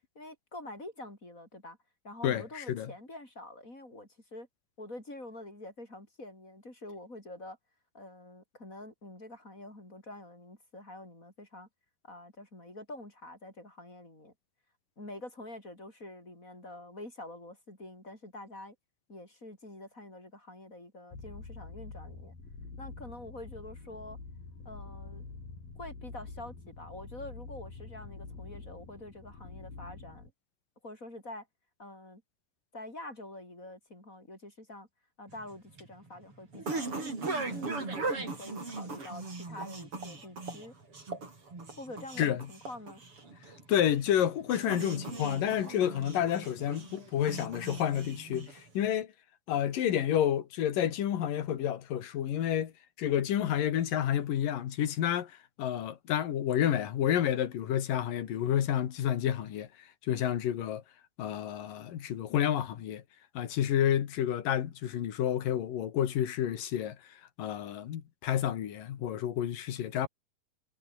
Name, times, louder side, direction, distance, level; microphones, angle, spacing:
voice 1, 0.2-1.8 2.0-4.5 4.8-7.6 7.9-11.7 12.0-14.3 15.0-18.8 19.1-22.3 22.8-24.2 24.7-25.2 25.8-30.3 30.8-31.5 31.8-32.2 32.7-34.9 35.2-40.7 41.8-43.0, left 1 dB, 20° left, 7.4 m, -46 dB
voice 2, 2.2-2.9 42.2-42.5 43.7-49.1 49.5-52.7 53.0-59.7 60.0-60.8 61.2-63.0 63.4-67.0 67.4-70.1, left 10 dB, 70° left, 3.5 m, -30 dB
sound 1, 21.1-30.3, left 4 dB, 90° left, 10.0 m, -46 dB
sound 2, 35.3-48.9, right 3 dB, 40° right, 6.9 m, -39 dB
omnidirectional pair, 4.0 m